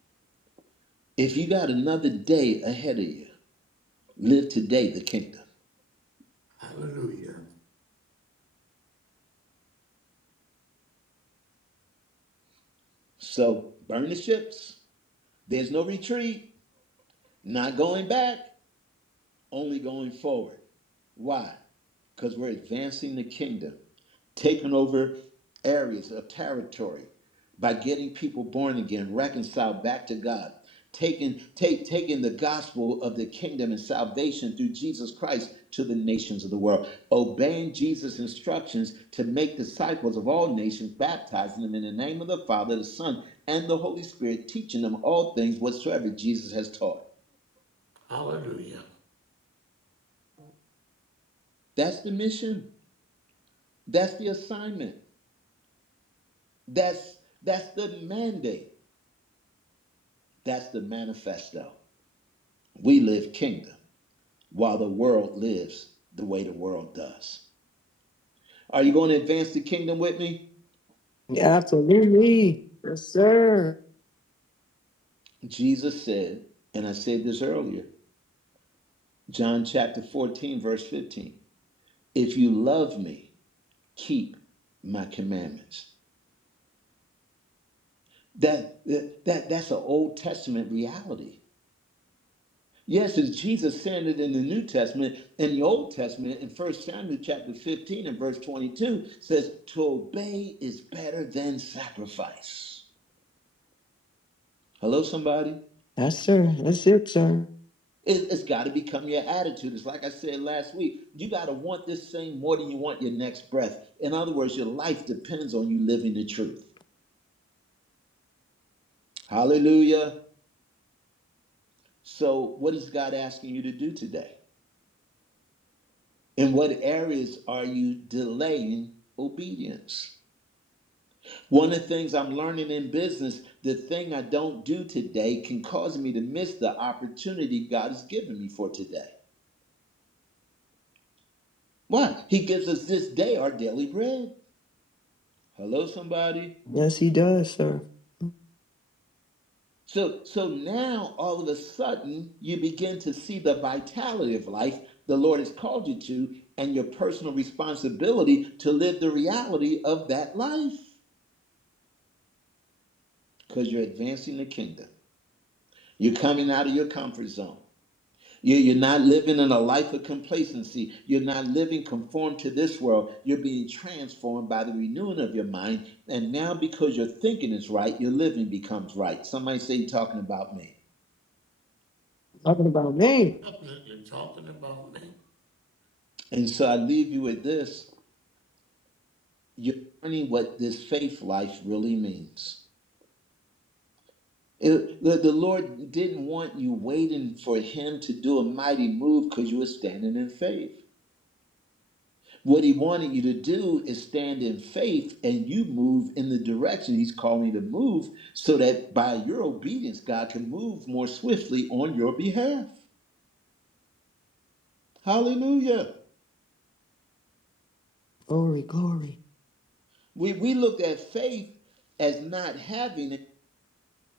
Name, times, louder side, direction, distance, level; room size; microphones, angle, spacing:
voice 1, 1.2-3.3 4.2-5.4 13.2-13.6 13.9-14.7 15.5-16.4 17.4-18.4 19.5-20.5 21.2-21.5 22.2-23.7 24.4-25.1 25.6-27.0 27.6-47.0 50.4-50.5 51.8-52.6 53.9-54.9 56.7-57.1 57.4-58.6 60.4-61.7 62.8-63.7 64.5-65.8 66.1-67.4 68.5-70.4 75.4-76.4 76.7-77.8 79.3-81.3 82.1-83.2 84.0-84.2 84.8-85.8 88.3-91.3 92.9-102.8 104.8-105.6 108.1-116.5 119.3-120.1 122.1-124.3 126.4-128.9 129.2-130.1 131.2-139.1 141.9-144.3 145.6-146.5 149.9-154.8 155.1-156.3 156.6-160.8 163.5-164.9 166.0-167.6 168.2-180.7 186.3-187.8 189.6-189.7 190.0-192.5 194.6-200.7 202.3-212.6 215.0-215.9 220.2-221.4 222.0-223.2, right 1 dB, 25° right, 1.4 m, -27 dB
voice 2, 6.6-7.5 48.0-49.0 183.4-184.9, right 2 dB, 70° right, 4.9 m, -36 dB
voice 3, 71.3-72.5 72.8-73.7 106.0-107.5 146.7-147.8 148.2-148.3 182.5-183.3 218.3-219.1, left 2 dB, 20° left, 0.8 m, -20 dB
26.5 x 11.0 x 4.4 m
head